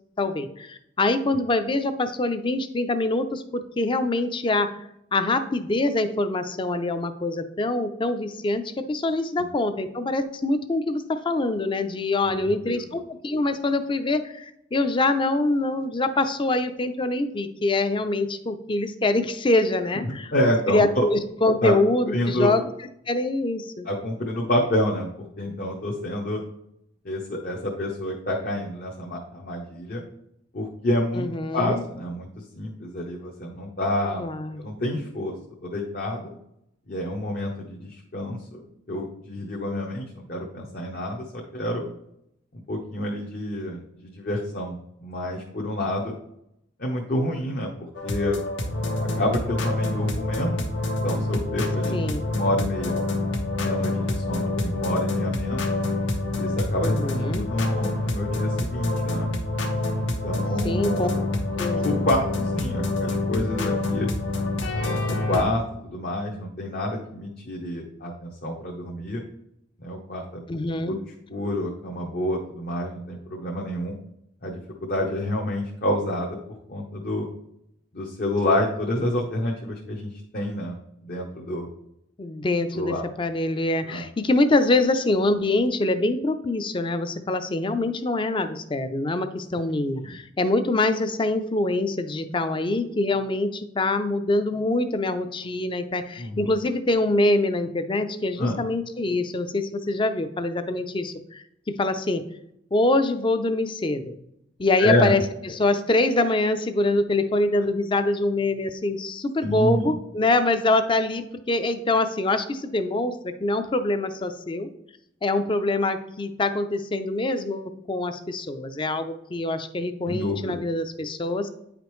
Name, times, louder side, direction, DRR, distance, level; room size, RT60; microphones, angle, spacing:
voice 1, 0.2-20.3 20.7-22.6 23.1-23.9 31.2-31.8 34.2-34.7 51.9-52.3 56.8-57.5 60.6-61.1 61.6-61.9 70.5-71.0 82.2-101.4 101.8-102.2 102.7-104.2 104.6-105.2 105.5-114.7 115.2-121.5, left 2 dB, 25° left, 10 dB, 0.5 m, -24 dB
voice 2, 20.3-21.0 21.6-21.7 22.1-22.5 23.8-25.1 25.4-26.4 27.0-30.0 30.5-31.3 31.5-34.2 34.6-35.3 35.6-36.3 36.9-38.6 38.9-41.9 42.5-46.1 46.8-47.7 48.0-48.4 49.0-50.6 50.9-53.0 53.6-55.6 56.4-57.0 57.3-59.3 60.0-61.1 61.7-64.1 64.7-69.2 69.8-70.4 70.9-71.0 71.3-73.9 74.4-76.4 76.7-77.3 77.9-80.8 81.0-81.7 82.7-83.0 83.8-84.0 96.2-96.5 98.4-98.6 104.8-105.1 109.4-109.9 120.1-120.6, left 1 dB, 50° left, -1 dB, 0.8 m, -28 dB
sound 1, 47.9-65.4, left 2 dB, 75° left, 1.1 m, -27 dB
9.0 x 5.0 x 3.1 m, 0.78 s
head